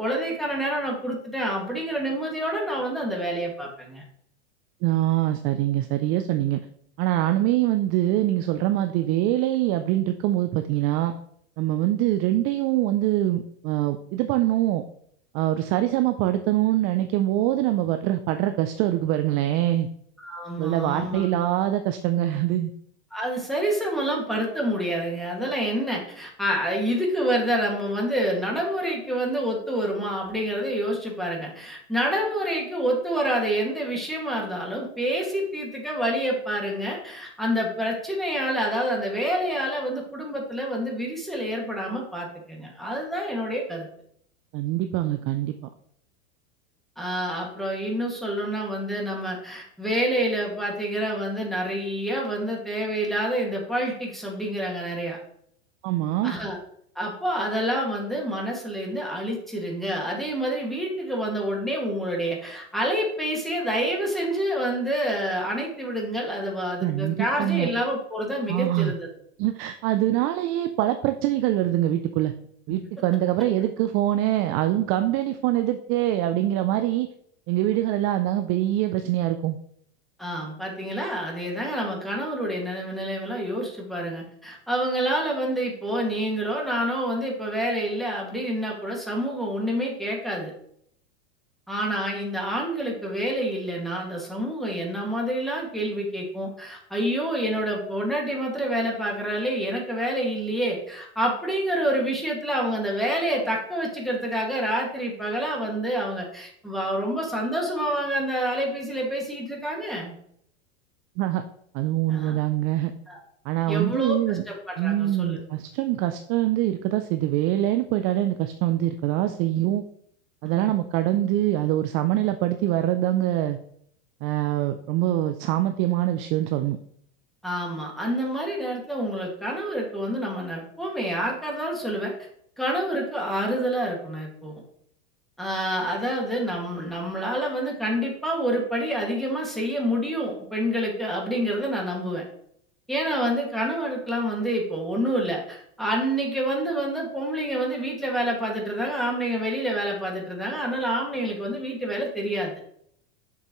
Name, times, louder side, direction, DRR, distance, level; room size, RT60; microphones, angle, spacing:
voice 1, 0.0-4.0 20.2-21.3 23.1-43.9 47.0-55.2 56.2-56.6 57.0-69.1 80.2-90.5 91.7-110.1 112.1-112.4 113.1-113.2 113.7-115.4 120.6-120.7 127.4-132.1 132.6-134.6 135.4-142.2 142.9-152.5, right 1 dB, ahead, -2 dB, 2.0 m, -28 dB
voice 2, 4.8-6.6 7.0-11.1 11.6-14.8 15.3-19.9 20.6-22.7 44.5-45.5 55.8-56.3 66.8-67.7 68.5-68.9 69.4-72.3 72.7-77.1 77.5-79.6 111.2-111.4 111.7-112.9 113.5-114.4 114.8-119.8 120.4-123.6 124.2-126.8, right 14 dB, 40° right, 8 dB, 0.4 m, -24 dB
6.8 x 6.7 x 3.0 m, 0.68 s
supercardioid pair, 130°, 35 cm